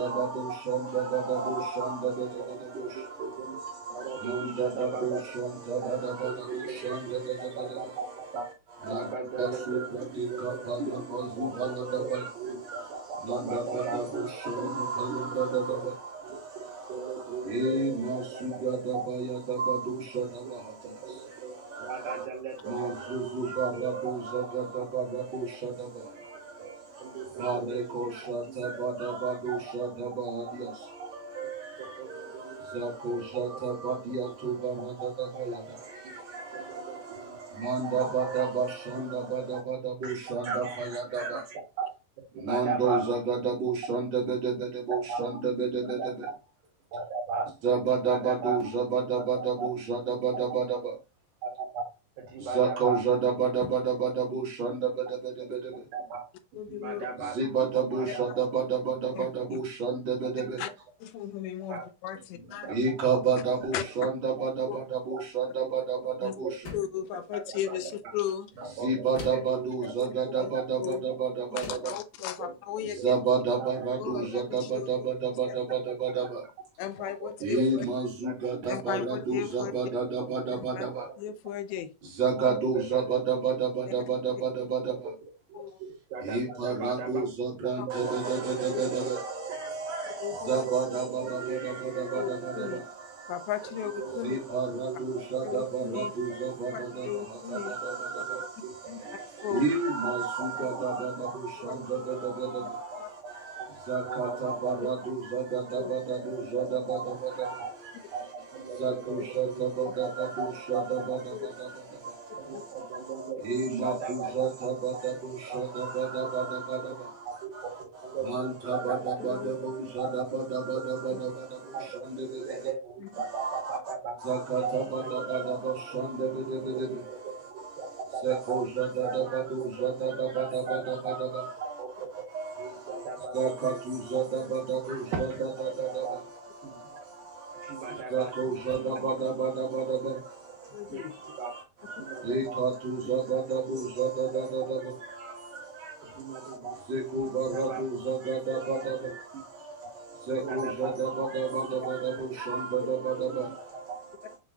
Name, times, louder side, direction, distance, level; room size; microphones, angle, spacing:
voice 1, 0.0-41.6 42.3-46.3 47.6-51.0 52.4-55.9 57.2-60.6 62.7-66.6 68.6-72.0 72.8-76.4 77.4-81.1 82.0-85.1 86.2-122.7 123.1-123.9 124.2-154.4, right 5 dB, 50° right, 1.5 m, -31 dB
voice 2, 2.8-3.6 3.9-5.2 5.8-5.9 6.2-8.5 8.8-10.6 11.3-11.7 12.0-12.1 12.4-14.0 14.3-15.8 16.2-16.6 16.9-17.5 18.3-18.4 18.9-19.0 20.4-20.5 20.8-21.5 21.8-23.7 26.4-26.7 27.0-28.3 28.6-28.7 29.5-29.6 30.5-30.6 31.8-32.8 33.3-33.4 35.0-35.1 35.3-35.4 36.0-36.1 36.5-38.3 40.5-40.6 41.8-41.9 42.3-43.0 45.1-45.2 45.8-46.1 46.9-47.5 47.9-48.6 49.4-49.7 51.4-51.8 52.2-53.0 55.9-56.2 56.7-57.4 57.8-58.2 60.6-60.7 61.7-61.8 62.3-62.8 63.4-63.5 65.1-65.2 65.8-65.9 66.1-66.5 67.3-68.1 68.6-68.9 69.1-69.9 70.3-70.5 72.4-72.5 73.0-73.1 73.5-73.9 74.2-74.3 75.5-75.6 77.2-77.8 78.2-78.3 79.6-79.7 80.9-81.0 82.3-83.2 84.9-85.0 85.5-85.6 86.1-87.2 88.1-88.3 89.0-89.1 90.5-91.6 93.6-95.0 95.5-95.6 96.3-96.4 97.8-97.9 98.2-99.1 99.4-99.6 100.0-101.0 101.7-101.8 102.2-102.3 102.9-103.0 103.6-103.7 104.0-104.8 106.9-107.2 107.4-107.7 108.1-109.6 110.0-110.5 110.7-110.8 112.4-114.5 114.9-115.0 115.5-115.6 117.3-119.2 120.7-120.8 121.3-121.4 121.7-122.0 122.5-124.2 124.6-125.4 126.7-126.8 127.1-127.3 127.8-128.6 129.0-129.2 129.6-129.7 130.5-130.8 131.0-131.1 131.6-132.1 132.6-133.5 134.1-134.3 135.9-136.2 136.6-136.8 137.6-138.3 138.7-139.0 140.9-141.5 142.0-142.6 143.0-143.2 146.0-146.8 147.5-147.8 150.4-150.9 153.5-153.6, right 5 dB, 75° right, 2.9 m, -37 dB
voice 3, 56.5-57.1 59.2-59.3 60.6-60.7 61.0-62.7 63.7-63.8 64.7-64.8 66.2-66.3 66.7-68.5 70.4-70.5 70.8-71.0 71.5-73.0 74.0-74.4 74.7-74.9 76.8-77.6 78.7-79.7 80.8-80.9 81.2-81.9 82.5-82.6 85.6-85.8 88.7-88.8 90.2-90.6 92.2-92.3 92.5-92.8 93.3-94.4 95.4-96.1 97.0-97.7 98.9-99.0 99.4-99.6 100.6-100.7 101.7-101.8 103.0-103.1 105.8-105.9 109.2-109.3 109.8-109.9 111.3-111.5 112.5-112.6 119.3-119.5 121.1-121.2 123.0-123.1 140.7-141.1, left 11 dB, 85° left, 2.4 m, -35 dB
sound 1, 66.6-67.1 69.1-69.6 70.9-71.1 71.6-72.0, left 5 dB, 65° left, 3.0 m, -42 dB
6.9 x 3.0 x 2.4 m
omnidirectional pair, 4.3 m